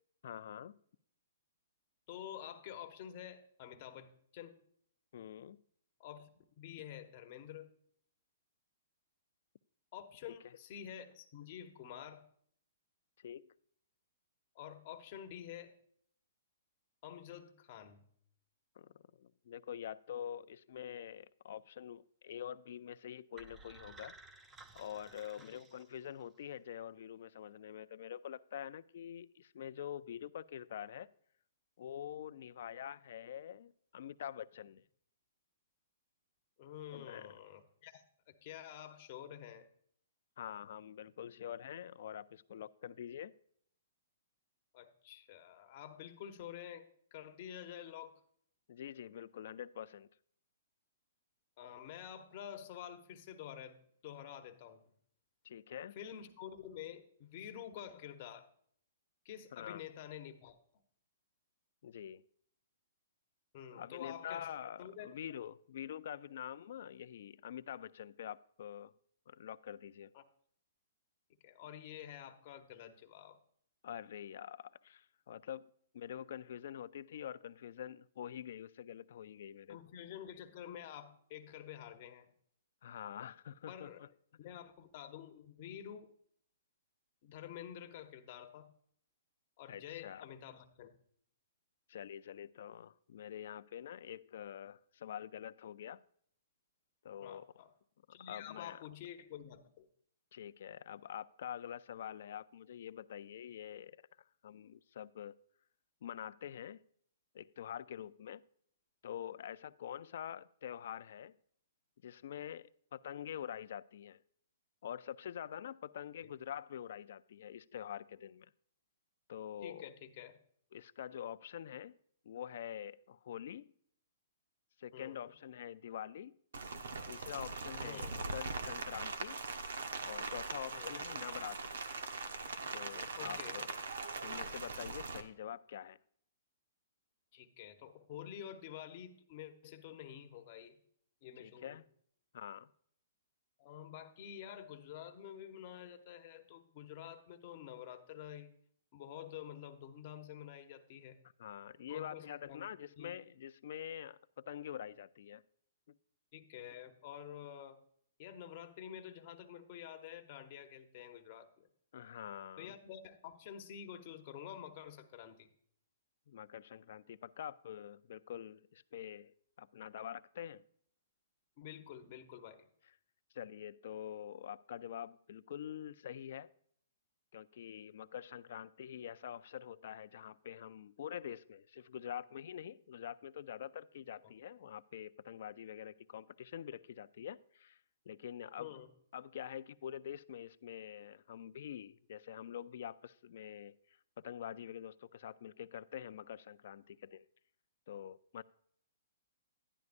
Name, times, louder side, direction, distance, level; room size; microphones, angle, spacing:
voice 1, 0.2-0.8 5.1-5.6 10.2-10.4 13.2-13.5 18.8-24.1 24.7-31.1 31.8-34.8 36.9-37.3 40.4-43.3 48.7-50.1 55.4-56.0 59.5-59.8 61.8-62.2 63.7-68.9 69.3-70.1 73.8-79.8 82.8-84.1 89.7-90.3 91.9-96.0 97.0-97.5 98.2-98.8 100.3-104.0 104.4-105.4 106.0-106.8 107.3-108.4 109.0-111.4 112.0-114.2 114.8-118.5 119.3-119.9 120.7-122.0 122.2-123.7 124.8-126.4 127.1-129.4 130.0-131.8 132.7-133.8 134.2-136.0 141.4-141.8 142.3-142.7 151.4-154.2 154.5-155.4 155.9-156.0 161.9-162.7 166.3-170.6 173.3-176.5 177.3-187.8 188.1-188.8 189.1-193.8 194.2-197.3 197.9-198.4, left 10 dB, 60° left, 0.4 m, -46 dB
voice 2, 2.1-4.6 6.0-6.3 6.6-7.7 9.9-12.2 14.5-15.7 17.0-18.0 25.4-25.6 36.6-39.7 44.7-48.1 51.6-54.9 56.0-58.5 59.2-60.6 63.5-64.5 64.8-65.1 70.1-70.2 71.4-73.4 79.7-82.3 83.7-84.0 84.4-86.1 87.2-88.7 89.6-90.9 97.2-97.7 98.1-99.9 116.2-116.3 119.6-120.4 124.9-125.3 127.8-128.2 130.7-131.0 133.2-133.6 137.3-140.8 141.2-141.8 143.6-148.5 148.9-151.2 151.9-152.7 153.0-153.2 156.3-157.8 158.2-161.7 162.6-165.5 171.6-172.7 188.6-188.9, left 10 dB, 40° left, 1.0 m, -49 dB
sound 1, 23.4-26.4, right 3 dB, 10° right, 0.5 m, -56 dB
Rain, 126.5-135.2, right 4 dB, 80° right, 1.0 m, -41 dB
11.0 x 10.5 x 2.6 m
hypercardioid pair, 155°, 0 cm